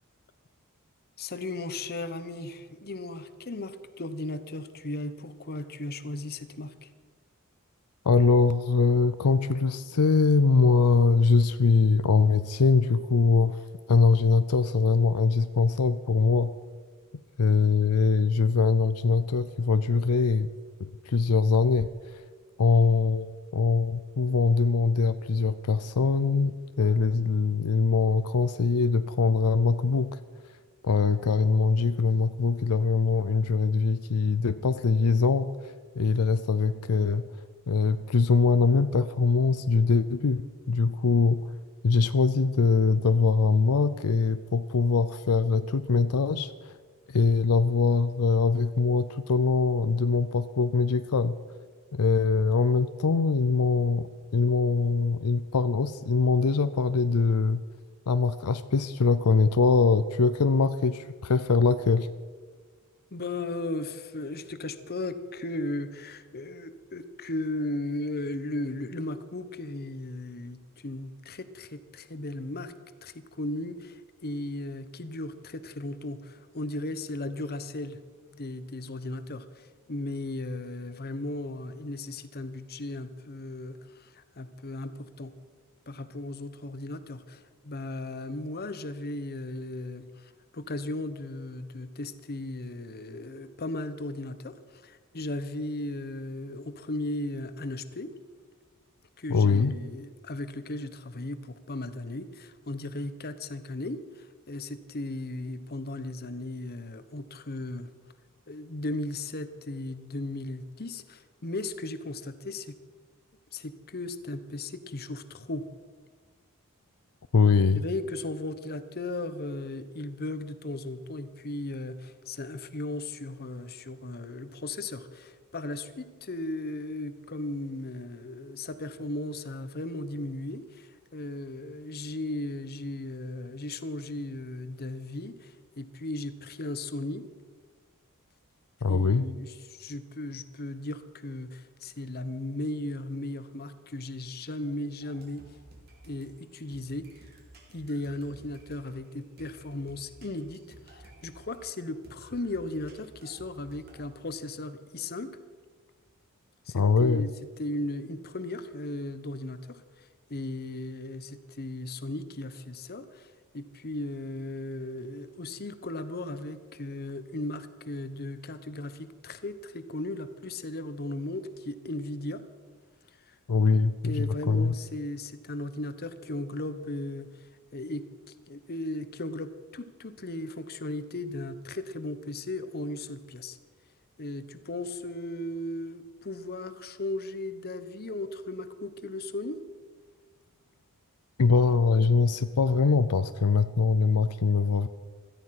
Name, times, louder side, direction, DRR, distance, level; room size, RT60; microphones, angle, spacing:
voice 1, 1.2-6.9 63.1-72.7 73.0-78.0 78.3-85.3 85.9-98.1 99.2-107.9 108.5-112.8 113.5-115.7 117.6-137.3 138.9-145.4 146.0-147.1 147.7-150.6 150.9-155.4 156.7-157.3 157.6-172.4 173.3-173.4 173.7-183.6 184.2-189.6, left 2 dB, 45° left, 12 dB, 1.0 m, -36 dB
voice 2, 8.1-13.6 13.9-16.5 17.4-20.5 21.1-21.9 22.6-30.2 30.8-41.5 41.8-46.8 47.1-51.3 51.9-57.6 58.1-62.1 99.3-99.8 117.3-117.8 138.8-139.2 156.7-157.3 173.5-174.7 191.4-194.9, left 4 dB, 85° left, 13 dB, 0.6 m, -23 dB
sound 1, 145.0-154.1, right 1 dB, 45° right, 2.9 m, -54 dB
17.0 x 13.5 x 5.9 m, 1.5 s
head